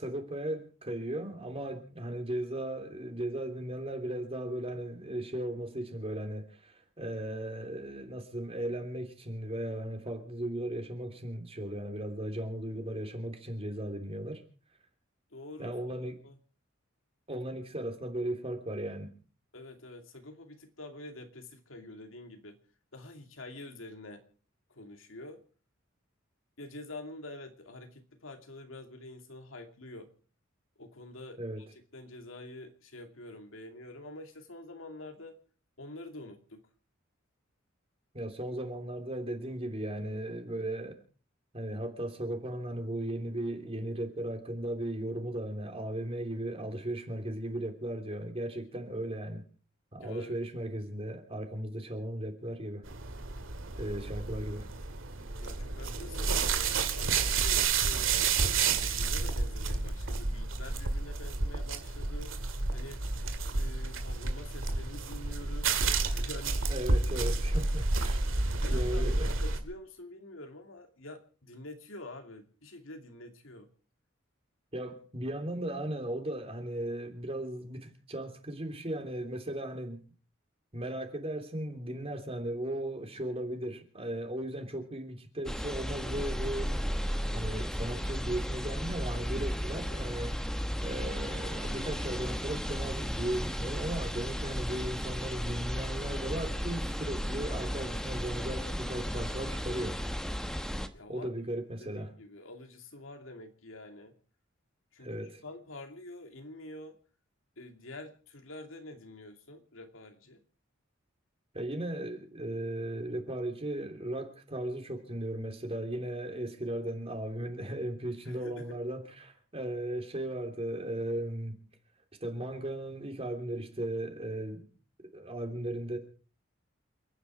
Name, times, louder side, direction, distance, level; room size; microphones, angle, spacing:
voice 1, 0.0-14.4 15.6-16.2 17.3-19.1 31.4-31.6 38.1-40.9 41.5-49.4 49.9-52.8 53.8-54.7 66.7-68.2 68.7-69.3 74.7-80.0 80.7-86.8 87.3-90.4 90.8-100.0 101.1-102.1 105.0-105.4 111.5-121.6 122.2-124.6 125.1-126.0, right 1 dB, 30° right, 3.2 m, -36 dB
voice 2, 15.3-15.7 16.2-16.4 19.5-22.6 22.9-24.2 24.7-25.4 26.6-30.1 30.8-31.7 31.9-35.4 35.8-36.6 50.0-50.4 55.4-56.6 57.0-62.3 62.7-63.1 63.4-66.6 68.6-73.7 100.9-101.3 101.8-104.1 104.9-105.1 105.4-107.0 107.6-110.4 118.2-118.8, left 2 dB, 75° left, 2.7 m, -47 dB
Dirt Sliding, 52.9-69.6, right 4 dB, 75° right, 2.0 m, -30 dB
sound 1, 85.4-100.9, equal, 5° left, 1.1 m, -34 dB
28.5 x 9.8 x 4.8 m
head